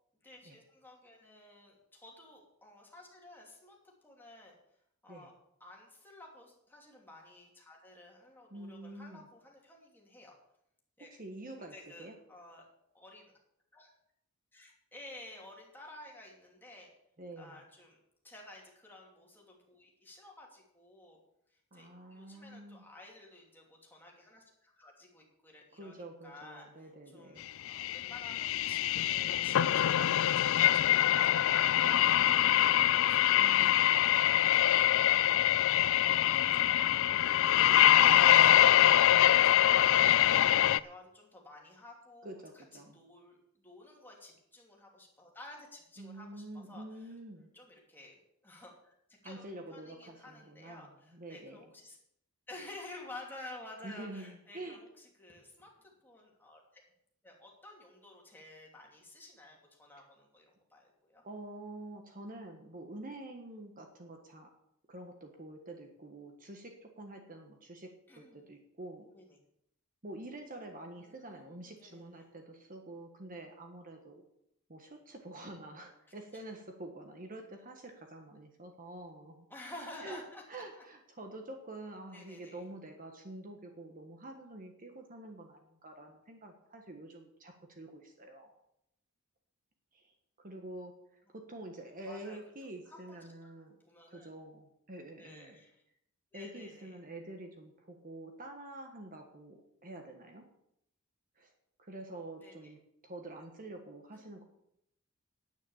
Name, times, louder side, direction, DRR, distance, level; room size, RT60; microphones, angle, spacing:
voice 1, 0.2-4.6 5.0-5.3 5.6-10.3 11.0-11.1 11.4-12.7 12.9-13.3 13.7-13.9 14.5-16.9 17.4-18.0 18.2-21.2 21.7-25.9 26.2-39.1 39.4-40.4 40.8-48.2 48.4-48.9 49.2-52.0 52.5-56.8 57.2-61.2 68.1-68.4 69.1-69.4 71.0-72.2 79.5-80.8 82.1-82.6 92.1-92.4 92.9-93.2 93.8-94.3 95.2-95.7 96.3-97.0 102.4-102.7 104.1-104.2, left 2 dB, 10° left, -2 dB, 2.8 m, -53 dB
voice 2, 8.5-9.2 11.1-12.1 17.2-17.6 21.7-22.8 25.8-27.4 33.3-33.8 37.9-38.4 42.2-43.0 46.0-47.5 49.2-51.7 53.8-54.8 61.2-64.5 64.9-69.1 70.0-74.2 74.7-79.5 80.0-80.2 80.5-88.5 89.9-90.1 90.4-90.9 91.3-93.8 94.1-95.6 96.3-100.4 101.4-101.5 101.8-104.4, right 1 dB, 40° right, 4 dB, 1.4 m, -47 dB
sound 1, 27.7-40.8, left 12 dB, 65° left, 0.4 m, -24 dB
9.7 x 9.5 x 7.2 m, 0.77 s
head